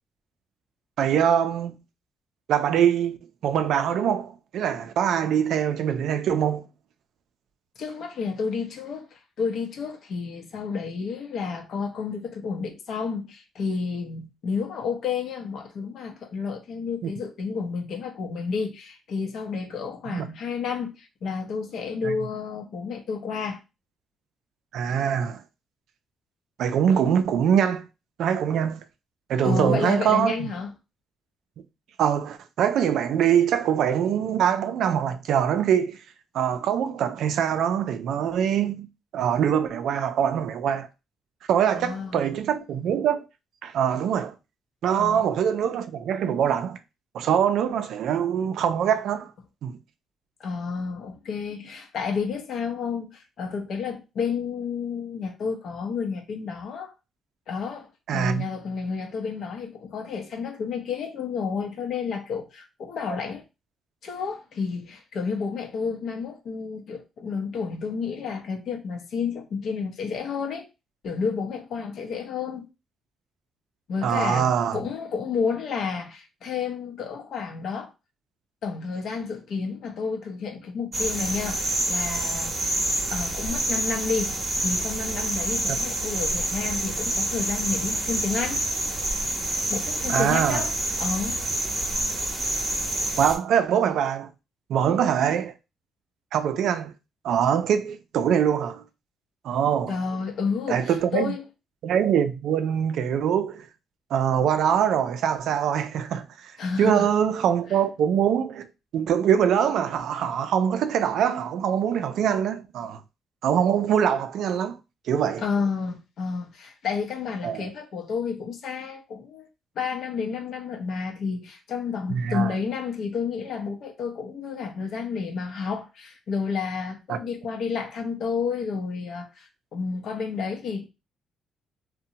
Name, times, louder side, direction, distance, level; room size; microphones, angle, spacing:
voice 1, 1.0-1.8 2.5-3.2 3.4-6.6 17.0-17.1 20.1-20.3 22.0-22.1 24.7-25.4 26.6-27.8 28.2-28.8 29.3-30.5 32.0-36.0 36.3-38.9 39.1-40.9 41.5-43.3 43.6-44.3 44.8-46.8 47.1-49.3 49.6-49.8 58.1-58.5 74.0-74.8 90.1-90.6 93.2-94.3 94.7-95.5 96.3-96.9 97.2-98.8 99.4-99.9 100.7-101.3 101.8-103.7 104.1-106.5 106.8-108.7 108.9-113.0 113.4-114.8 115.1-115.4 117.4-117.7 122.1-122.5 127.1-127.2, right 8 dB, 75° right, 0.3 m, -23 dB
voice 2, 7.8-23.6 29.4-30.7 41.7-42.4 45.0-45.2 50.4-56.9 57.5-63.4 64.0-70.7 71.0-72.7 73.9-77.9 78.6-82.6 83.1-88.6 89.7-90.7 91.0-91.4 99.9-101.4 106.6-107.1 115.4-119.5 119.8-130.9, left 5 dB, 70° left, 0.6 m, -30 dB
sound 1, 80.9-93.4, right 1 dB, 30° right, 0.8 m, -27 dB
2.7 x 2.1 x 2.6 m
cardioid pair, 90°, 0 cm